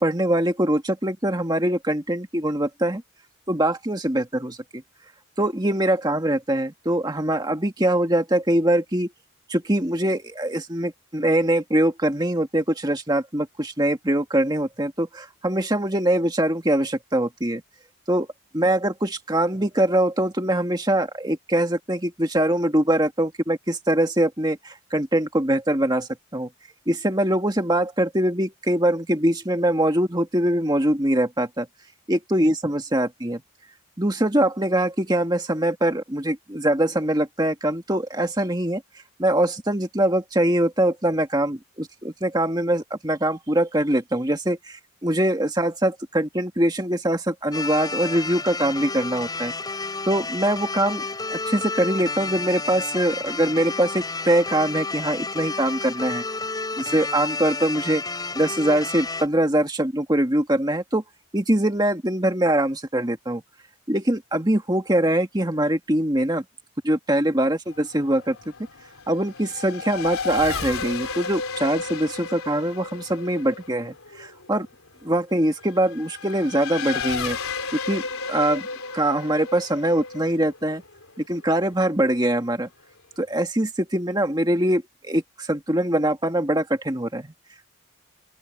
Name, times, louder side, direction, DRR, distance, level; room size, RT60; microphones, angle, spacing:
voice 1, 0.0-3.0 3.5-4.8 5.4-9.1 9.5-17.6 18.1-18.3 18.5-26.5 26.9-31.7 32.1-33.4 34.0-38.8 39.2-49.5 50.1-51.0 51.3-56.2 56.8-58.0 58.4-61.0 61.3-63.4 63.9-66.4 66.8-68.4 69.1-74.7 75.0-77.4 77.9-78.0 78.3-78.7 78.9-80.8 81.2-82.7 83.2-87.3, right 1 dB, 20° right, 1.8 m, -23 dB
sound 1, 47.5-59.3, left 3 dB, 20° left, 6.4 m, -31 dB
Race car auto racing / Accelerating revving vroom, 67.7-81.7, left 5 dB, 80° left, 3.8 m, -33 dB
open air
head